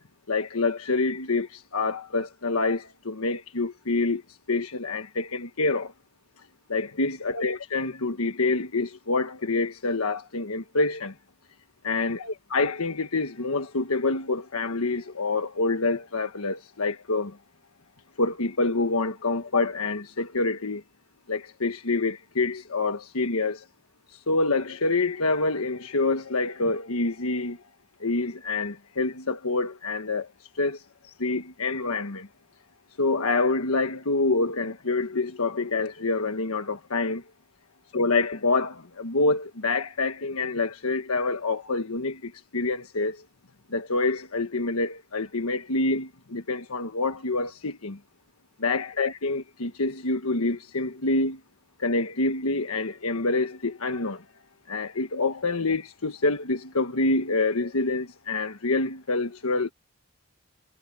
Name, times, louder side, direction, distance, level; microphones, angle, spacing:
voice 1, 0.3-4.2 4.5-5.9 6.7-11.1 11.8-17.4 18.2-20.8 21.3-23.6 24.1-27.6 28.0-30.3 30.5-32.3 33.0-37.2 37.9-43.2 43.7-48.0 48.6-51.4 51.8-54.2 54.7-59.7, left 3 dB, 80° left, 1.4 m, -27 dB
head